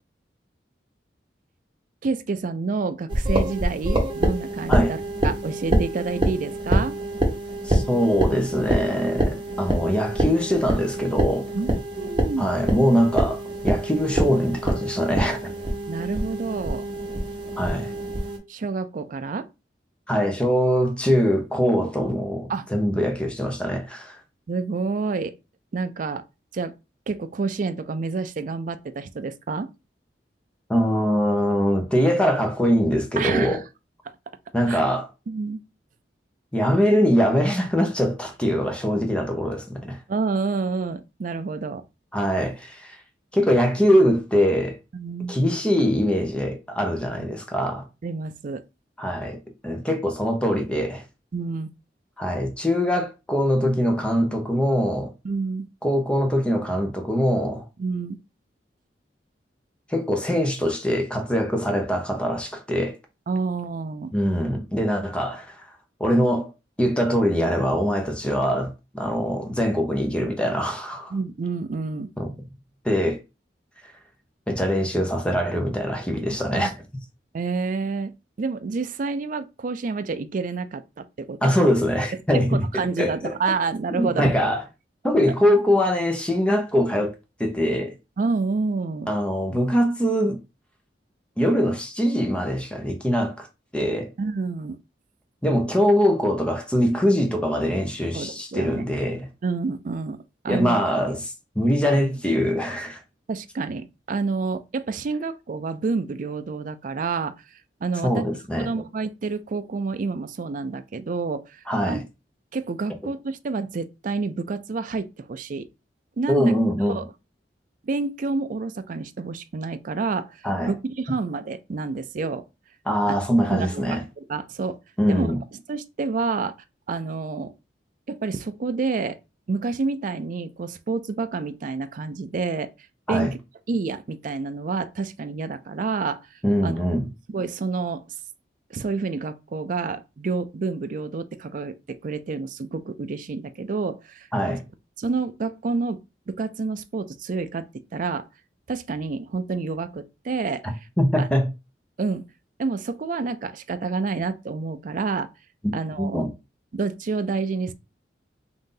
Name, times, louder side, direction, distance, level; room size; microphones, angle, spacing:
voice 1, 2.0-7.0 11.5-12.5 15.9-16.9 18.5-19.5 22.5-22.7 24.5-25.3 25.7-26.2 26.5-26.8 27.1-29.7 33.2-33.6 34.0-34.1 34.7-34.8 35.3-35.6 40.1-41.8 44.9-45.3 47.2-47.3 48.0-48.6 51.3-51.7 55.2-55.7 57.8-58.2 63.3-64.1 71.1-72.1 76.3-76.7 77.3-81.4 82.3-84.3 88.2-89.1 94.2-94.8 98.1-98.9 99.4-100.8 103.3-107.3 107.8-108.2 108.6-112.0 112.5-115.7 116.2-116.5 116.9-117.1 117.8-120.4 120.6-122.5 123.5-124.8 125.1-125.3 125.7-126.5 126.9-127.5 128.1-129.2 129.5-132.7 133.1-133.4 133.7-136.2 136.6-136.8 137.3-138.0 138.7-144.3 145.0-146.0 146.3-148.2 148.7-150.6 151.2-151.3 152.0-152.2 152.6-155.3 155.7-156.2 156.7-157.7, right 4 dB, 50° right, 0.4 m, -28 dB
sound 1, 3.1-18.4, right 1 dB, 30° right, 1.0 m, -26 dB
voice 2, 7.6-11.5 12.4-15.5 17.6-17.9 20.1-24.2 30.7-33.6 34.5-35.1 36.5-40.0 42.1-43.0 43.3-44.8 45.3-47.8 49.0-49.4 49.6-51.0 52.2-55.1 55.8-57.6 59.9-63.0 64.1-65.6 66.0-66.5 66.8-71.1 72.2-72.3 72.8-73.2 74.5-76.7 81.4-82.6 83.0-83.3 83.9-84.6 85.0-87.1 87.4-87.9 89.1-90.4 91.4-93.5 93.7-94.1 95.4-99.3 100.5-103.0 108.0-108.7 111.7-112.0 116.3-117.0 120.4-120.7 122.9-124.0 125.0-125.4 133.1-133.3 136.4-137.1 144.3-144.6 151.0-151.5 156.0-156.3, equal, 5° left, 0.8 m, -22 dB
3.8 x 2.7 x 3.8 m
head